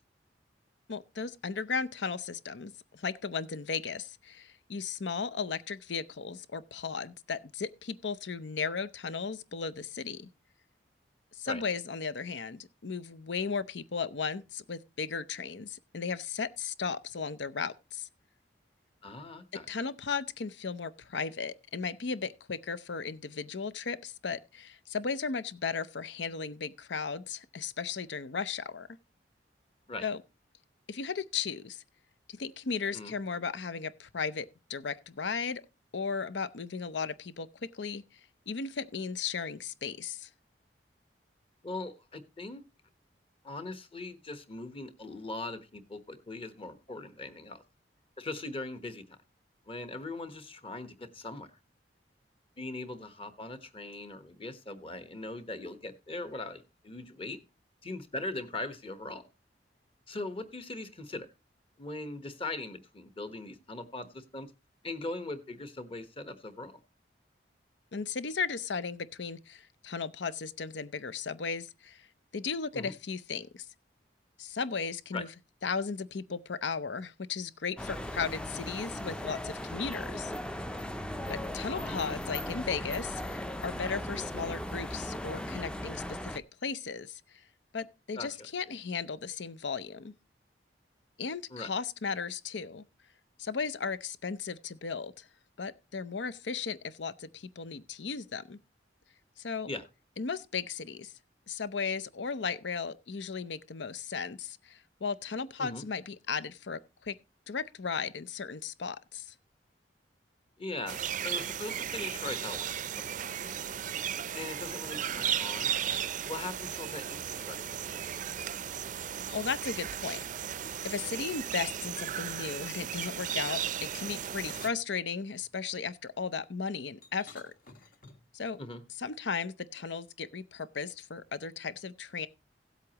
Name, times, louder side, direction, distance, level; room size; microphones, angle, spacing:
voice 1, 0.9-10.3 11.4-18.1 19.5-28.9 30.0-30.2 30.9-31.8 32.3-35.6 35.9-38.2 38.5-40.3 67.9-72.1 72.3-73.7 74.4-75.3 75.6-80.3 81.3-87.2 87.7-90.1 91.2-92.8 93.4-95.3 95.6-98.6 99.4-99.7 100.2-101.1 101.5-107.2 107.5-109.3 119.3-120.2 120.8-127.5 128.3-128.6 129.0-132.3, left 5 dB, 80° left, 0.7 m, -36 dB
voice 2, 19.0-19.7 29.9-30.0 32.9-33.1 41.6-42.6 43.4-47.6 48.2-49.0 49.7-51.5 52.6-57.4 57.8-59.2 60.1-61.3 61.8-64.5 64.8-66.7 72.7-72.9 75.1-75.2 81.6-82.0 88.1-88.3 91.5-91.7 99.7-99.8 105.6-105.8 110.6-113.1 114.3-115.8 116.3-118.1 128.6-128.8, left 2 dB, 30° left, 1.1 m, -40 dB
sound 1, 77.8-86.4, left 1 dB, 5° left, 0.5 m, -38 dB
sound 2, 110.9-124.7, right 9 dB, 45° right, 0.5 m, -35 dB
sound 3, 118.9-119.5 121.0-121.9 122.6-123.0 124.2-125.5 127.0-128.3, left 4 dB, 50° left, 1.5 m, -56 dB
16.0 x 8.2 x 2.9 m
head